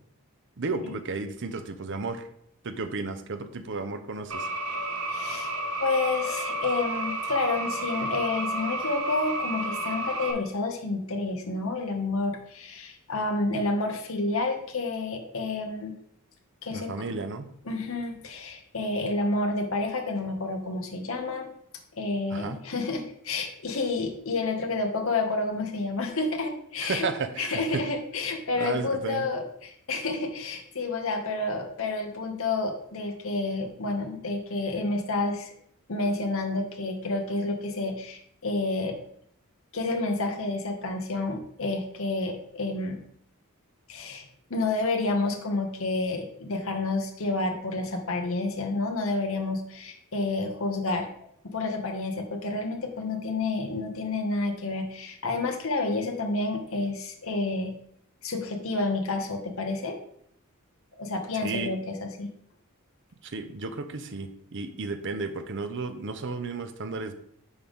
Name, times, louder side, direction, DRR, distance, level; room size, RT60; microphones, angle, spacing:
voice 1, 0.6-2.3 2.6-4.5 16.7-17.5 22.3-22.6 26.8-27.8 28.5-29.3 61.4-61.7 63.2-67.1, right 3 dB, 55° right, 9 dB, 0.7 m, -33 dB
sound 1, 4.3-10.3, right 2 dB, 85° right, 1.2 m, -31 dB
voice 2, 5.1-5.5 5.8-16.0 16.6-16.9 17.7-21.5 21.9-27.1 27.4-35.5 35.9-39.0 39.7-43.0 43.9-51.1 51.4-57.7 58.2-60.0 61.0-62.3, left 3 dB, 65° left, 3 dB, 1.0 m, -29 dB
10.0 x 3.9 x 3.6 m, 0.69 s
head